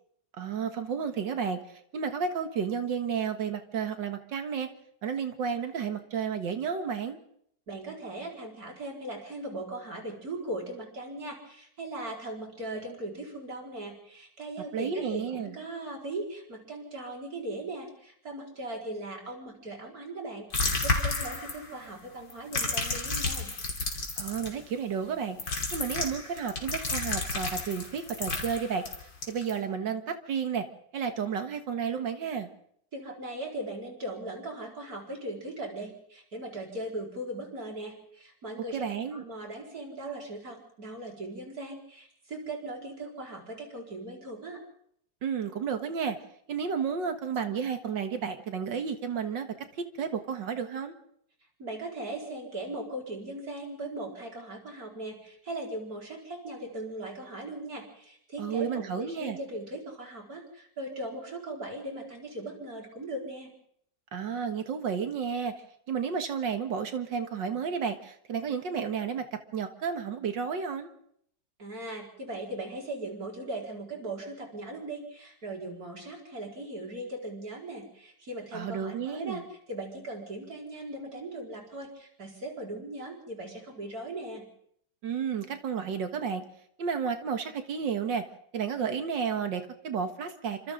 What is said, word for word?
Ờ, phong phú hơn thiệt á bạn. Nhưng mà có cái câu chuyện nhân gian nào về mặt trời hoặc là mặt trăng nè, mà nó liên quan đến cái hệ mặt trời mà dễ nhớ hông bạn? Bạn có thể á, tham khảo thêm hay là thêm vào bộ câu hỏi về Chúa Cuội trên mặt trăng nha, hay là thần mặt trời trong truyền thuyết phương Đông nè. Ca Hợp dao Việt lý á, thì cũng nè. có ví mặt trăng tròn như cái đĩa nè, và mặt trời thì là ông mặt trời óng ánh đó bạn, giúp liên hệ kiến thức khoa học với văn hóa dân gian luôn đó nha. Ờ, mình thấy kiểu này được á bạn. Nhưng mà nếu mà muốn kết hợp kiến thức khoa học và và truyền thuyết và trò chơi đi bạn, thì bây giờ là mình nên tách riêng nè, hay là trộn lẫn hai phần này luôn bạn ha? Trường hợp này á, thì bạn nên trộn lẫn câu hỏi khoa học với truyền thuyết trò đi, để mà trò chơi vừa vui vừa bất ngờ nè. Mọi người OK sẽ tò bạn. mò đoán xem đâu là sự thật, đâu là chuyện dân gian, giúp kết nối kiến thức khoa học với các câu chuyện quen thuộc á. Ừm, cũng được á nha. Nhưng nếu mà muốn, ơ, cân bằng giữa hai phần này đi bạn, thì bạn gợi ý gì cho mình á về cách thiết kế bộ câu hỏi được hông? Bạn có thể xen kẽ một câu chuyện dân gian với một hai câu hỏi khoa học nè, hay là dùng màu sắc khác nhau cho từng loại câu hỏi luôn nha. Thiết Ừ, kế để mình vòng thử quay nha. riêng cho truyền thuyết và khoa học á, rồi trộn một số câu bẫy để mà tăng cái sự bất ngờ cũng được nè. À, nghe thú vị á nha. Nhưng mà nếu mà sau này muốn bổ sung thêm câu hỏi mới đi bạn, thì bạn có những cái mẹo nào để mà cập nhật á mà hổng có bị rối hông? À, như vậy thì bạn hãy xây dựng mỗi chủ đề thành một cái bộ sưu tập nhỏ luôn đi, rồi dùng màu sắc hay là ký hiệu riêng cho từng nhóm nè. Khi mà thêm Ờ, câu được hỏi mới đó, nha. thì bạn chỉ cần kiểm tra nhanh để mà tránh trùng lặp thôi, và xếp vào đúng nhóm, như vậy sẽ không bị rối nè. Ừm, cách phân loại vậy được á bạn. Nhưng mà ngoài cái màu sắc hay ký hiệu nè, thì bạn có gợi ý nào để có cái bộ flashcard đó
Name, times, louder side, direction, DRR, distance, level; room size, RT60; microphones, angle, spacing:
voice 1, 0.4-1.6 1.9-4.7 5.0-7.2 14.7-15.5 24.2-28.8 29.3-30.7 30.9-32.5 38.7-39.2 45.2-46.2 46.5-49.5 49.7-50.9 58.4-59.4 64.1-65.5 65.9-69.3 69.5-70.9 78.5-79.4 85.0-86.4 86.8-88.2 88.5-90.7, right 6 dB, 85° right, 7 dB, 2.2 m, -32 dB
voice 2, 7.7-23.5 32.9-38.8 39.1-44.6 51.6-63.5 71.6-84.5, right 1 dB, 55° right, -1 dB, 5.4 m, -39 dB
sound 1, 20.5-21.8 22.3-24.5 25.4-29.5, left 3 dB, 75° left, 3.8 m, -31 dB
28.5 x 26.0 x 3.8 m, 0.69 s
omnidirectional pair, 1.9 m